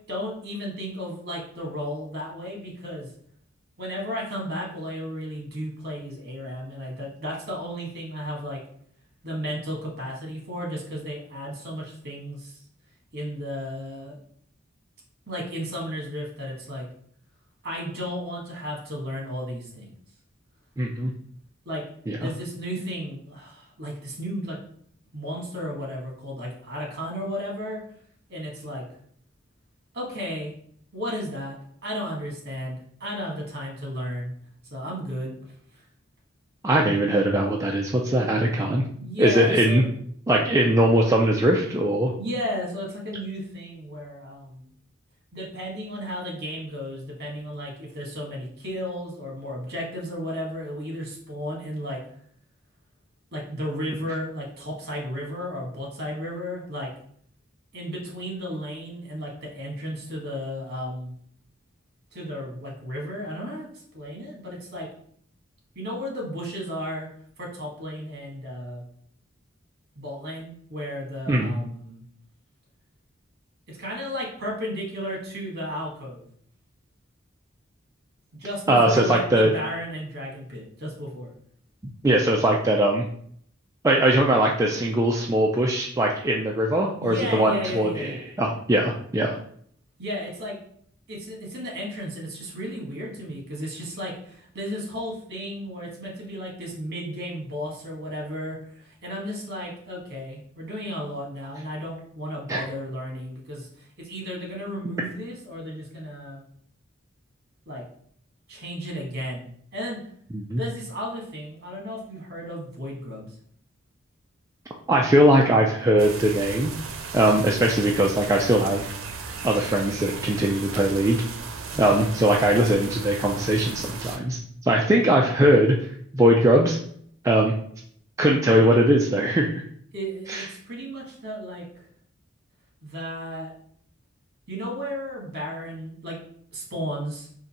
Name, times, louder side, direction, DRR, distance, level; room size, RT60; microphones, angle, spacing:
voice 1, 0.1-3.1 3.8-8.6 9.2-12.6 13.1-14.2 15.3-16.9 17.6-19.9 21.6-21.8 22.2-24.6 25.1-27.8 28.3-28.9 29.9-30.5 30.9-31.6 31.8-34.3 34.7-35.3 35.7-35.8 38.9-39.9 42.2-44.7 45.3-52.0 53.3-56.9 57.7-61.2 62.1-64.9 65.7-67.1 67.4-68.8 69.9-72.0 73.7-76.2 78.4-81.3 87.0-88.3 90.0-90.6 91.1-106.4 107.7-107.8 108.5-110.1 110.6-113.4 121.7-122.0 124.9-125.1 129.9-131.9 132.8-133.5 134.5-136.2 136.5-137.3, equal, 55° right, -1 dB, 1.5 m, -34 dB
voice 2, 20.8-21.1 22.1-22.2 36.6-38.8 39.2-39.8 40.3-42.1 71.3-71.5 78.7-79.5 82.0-83.1 83.8-89.4 102.5-102.6 110.3-110.6 114.9-116.7 117.1-118.9 119.4-121.2 121.8-124.4 124.7-125.9 126.1-126.8 127.2-127.5 128.2-129.5 130.3-130.4, right 1 dB, 15° right, -1 dB, 0.3 m, -20 dB
sound 1, 116.0-124.2, right 5 dB, 90° right, 0.5 m, -36 dB
3.8 x 2.6 x 4.1 m, 0.62 s
head